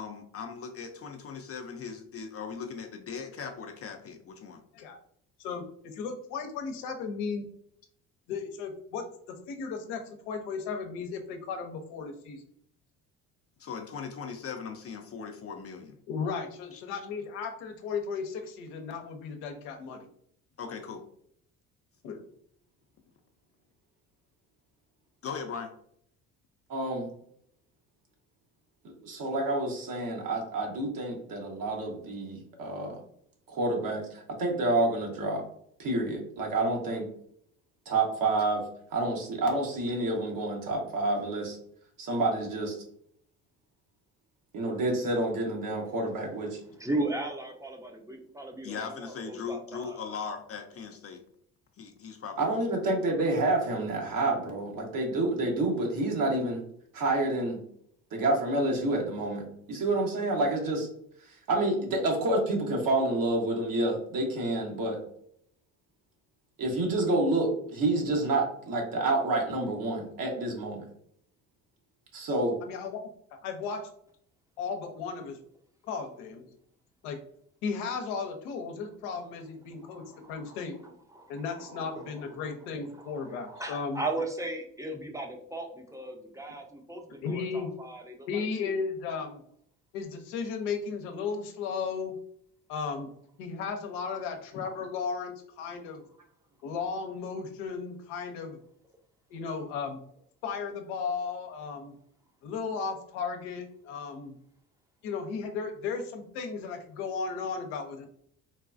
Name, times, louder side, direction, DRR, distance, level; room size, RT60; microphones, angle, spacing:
voice 1, 0.0-4.6 13.6-16.0 16.7-16.8 20.6-21.0 25.2-25.7 48.6-51.2 51.8-52.5, left 6 dB, 35° left, 5 dB, 0.6 m, -39 dB
voice 2, 5.4-7.4 8.3-9.0 9.5-12.4 16.1-20.1 22.0-22.2 72.6-73.0 73.3-73.9 74.6-75.4 75.8-76.5 77.0-77.2 77.6-80.8 81.3-84.0 87.2-87.7 88.3-89.4 89.9-92.2 92.7-93.1 93.4-96.0 96.6-98.6 99.3-100.0 100.4-101.9 102.4-104.3 105.0-108.1, left 5 dB, 75° left, 5 dB, 0.7 m, -35 dB
voice 3, 26.7-27.1 29.0-33.0 33.5-35.4 35.8-37.0 37.9-38.6 38.9-41.6 42.0-42.7 44.5-46.6 52.4-56.6 56.9-57.6 58.1-60.9 61.5-65.0 66.6-70.8 72.1-72.6, right 2 dB, 55° right, 1 dB, 1.2 m, -28 dB
voice 4, 46.6-50.1 79.8-80.6 81.1-82.3 83.0-88.7, right 2 dB, 10° right, 3 dB, 0.7 m, -37 dB
3.9 x 2.3 x 2.5 m, 0.66 s
hypercardioid pair, 60°, 40 cm